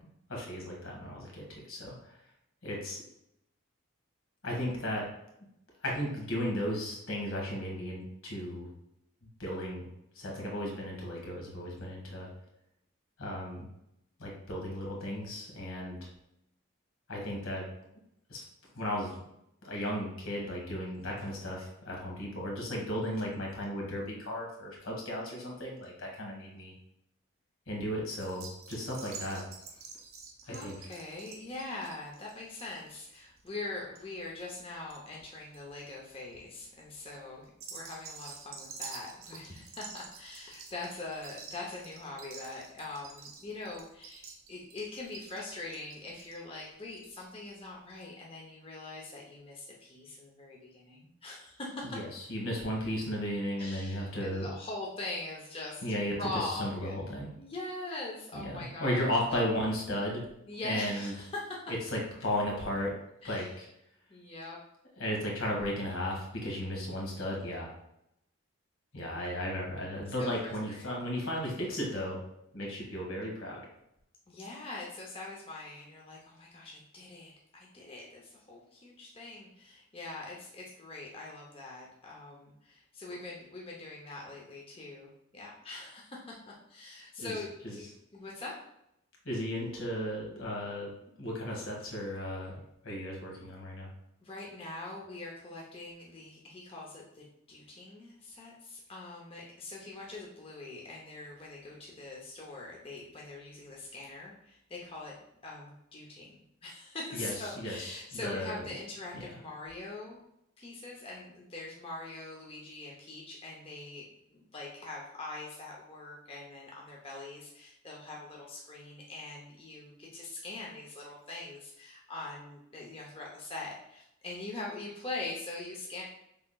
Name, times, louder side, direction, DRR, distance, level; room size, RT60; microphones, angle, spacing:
voice 1, 0.3-2.1 2.6-3.0 4.4-5.1 5.8-8.7 9.4-9.9 10.1-12.3 13.2-13.7 14.2-16.1 17.1-17.6 18.3-18.4 18.7-19.2 19.6-26.7 27.7-29.4 30.5-30.8 51.9-54.5 55.8-57.3 58.3-60.2 60.6-61.1 61.7-62.9 63.2-63.7 65.0-67.7 68.9-72.2 72.5-73.6 87.2-87.3 87.6-87.7 89.2-90.9 91.2-92.5 92.8-93.9 107.1-108.6 109.1-109.3, equal, 75° left, -2 dB, 1.5 m, -35 dB
sound 1, 28.2-35.0 35.3-35.8 36.3-36.6 37.5-47.3 47.6-47.7 47.9-48.0, right 5 dB, 85° right, 0.9 m, -48 dB
voice 2, 30.4-51.9 53.6-56.9 57.4-59.1 60.5-61.6 63.2-63.5 64.1-64.6 70.2-71.1 74.3-88.6 94.2-105.2 105.4-106.3 106.6-110.2 110.6-114.0 114.3-126.0, left 2 dB, 25° left, -3 dB, 0.6 m, -43 dB
5.7 x 3.6 x 2.3 m, 0.79 s
head